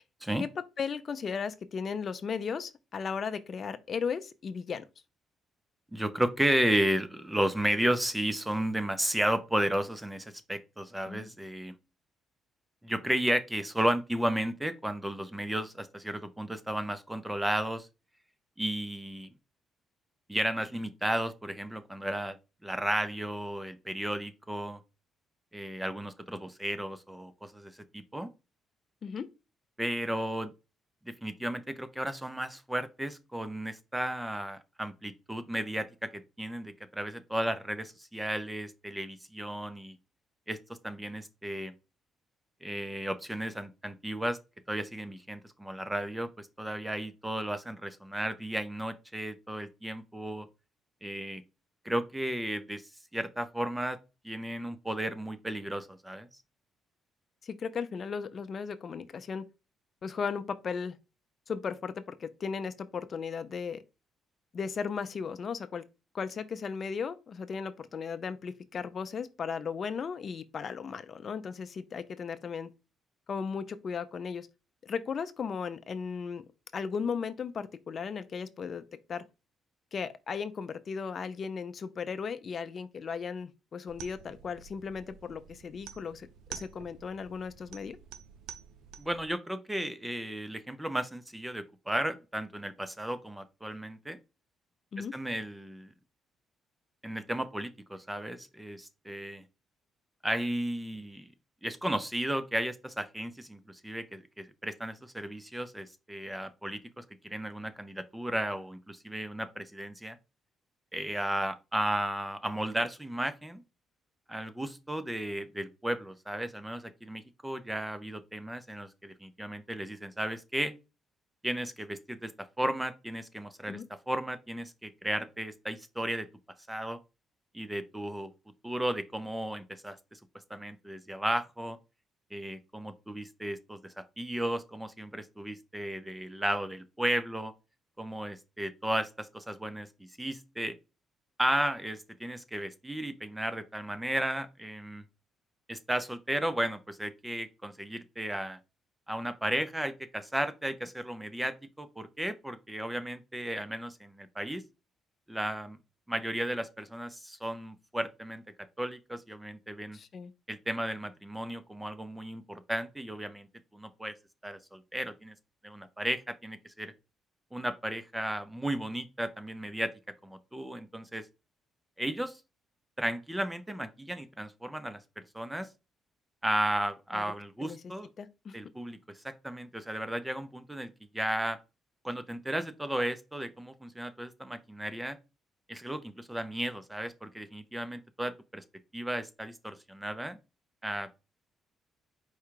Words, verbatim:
¿Qué Sí. papel consideras que tienen los medios a la hora de crear héroes y villanos? Yo creo que los medios sí son demasiado poderosos en ese aspecto, ¿sabes? Eh, yo creía que solo antiguamente, cuando los medios hasta cierto punto estaban más controlados y y eran más limitados, por ejemplo, cuando era la radio, el periódico, eh, algunos que otros voceros o cosas de ese tipo. Ujú. Pero definitivamente creo que ahora son más fuertes con esta amplitud mediática que tienen, de que a través de todas las redes sociales, televisión y estos también, este, eh, opciones an antiguas que todavía siguen vigentes, como la radio, pues todavía ahí todo lo hacen resonar día y noche, todo el tiempo. Eh, creo que de cierta forma tienen un poder muy peligroso, ¿sabes? Sí, creo que al final los los medios de comunicación, pues, juegan un papel superfuerte porque tienen esta oportunidad de de ser masivos, ¿no? O sea, cual cual sea que sea el medio, o sea, tienen la oportunidad de amplificar voces para lo bueno y para lo malo, ¿no? Entonces, sí hay que tener también como mucho cuidado con ellos. ¿Recuerdas como en en algún momento en particular en el que hayas podido detectar que hayan convertido a alguien en superhéroe y a alguien que lo hayan, pues, hundido tal cual, simplemente por lo que se dijo, lo se se comentó en alguno de estos medios? Bueno, yo creo que, eh, el ejemplo más sencillo de ocupar, tanto en el pasado como actualmente, es Ujú. en el en el tema político, ¿sabes? Este, hay es conocido que hay estas agencias, inclusive, que que prestan estos servicios, este, a políticos que quieren alguna candidatura o inclusive una presidencia, eh, a a amoldar su imagen al gusto de del pueblo, ¿sabes? Al menos aquí en México ya ha habido temas en los que definitivamente les dicen: "¿Sabes qué? Tienes que vestir de esta forma, tienes que mostrar Ujú. esta forma, tienes que crearte esta historia de tu pasado y de tu futuro, de cómo empezaste supuestamente desde abajo, eh, cómo tuviste estos desafíos, cómo siempre estuviste del lado del pueblo, cómo, este, todas estas cosas buenas que hiciste. Ah, este, tienes que vestir y peinar de tal manera, em, ¿estás soltero? Bueno, pues hay que conseguirte a a una pareja, hay que casarte, hay que hacerlo mediático". ¿Por qué? Porque obviamente, al menos en el país, la mayoría de las personas son fuertemente católicos y obviamente ven Sí. el tema del matrimonio como algo muy importante y obviamente tú no puedes estar soltero, tienes que tener una pareja, tiene que ser una pareja muy bonita, también mediática como tú. Entonces, ellos tranquilamente maquillan y transforman a las personas a A lo que al se gusto necesita. del público, exactamente. O sea, de verdad llega un punto en el que ya cuando te enteras de todo esto, de cómo funciona toda esta maquinaria, es algo que incluso da miedo, ¿sabes? Porque definitivamente toda tu perspectiva está distorsionada, ah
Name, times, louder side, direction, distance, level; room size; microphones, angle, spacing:
voice 1, 0.4-4.8 11.1-11.2 29.0-29.3 57.4-59.4 60.0-61.0 61.5-63.8 64.5-65.8 66.1-72.7 73.3-74.5 74.8-76.4 76.7-78.8 79.1-79.2 79.9-88.0 94.9-95.2 123.7-123.8 159.9-160.3 177.1-177.2 177.6-177.8 178.2-178.5, left 6 dB, 50° left, 0.4 m, -36 dB
voice 2, 5.9-11.8 12.8-17.9 18.6-19.3 20.3-22.4 22.6-24.8 25.5-28.3 29.8-30.5 31.2-40.0 40.5-40.6 40.8-41.7 42.6-44.4 44.7-50.5 51.0-51.4 51.8-54.0 54.2-56.3 89.0-94.2 95.0-95.9 97.0-99.4 100.2-101.3 101.6-110.2 110.9-113.6 114.3-120.7 121.4-126.3 126.7-127.0 127.5-128.3 128.6-130.2 130.5-131.8 132.3-137.5 138.0-140.8 141.4-145.1 145.7-148.6 149.1-154.6 155.3-155.8 156.1-158.4 158.8-160.0 160.5-163.5 163.7-164.1 164.4-165.3 165.6-166.9 167.5-169.9 170.2-171.3 172.0-172.4 173.0-175.0 175.3-175.7 176.4-178.1 178.5-179.0 179.2-181.6 182.0-185.2 185.7-188.6 188.9-190.4 190.8-191.1, right 1 dB, 10° right, 0.5 m, -34 dB
sound 1, 83.9-89.3, right 8 dB, 85° right, 0.4 m, -49 dB
4.8 x 2.3 x 4.5 m
cardioid pair, 90°, 0 cm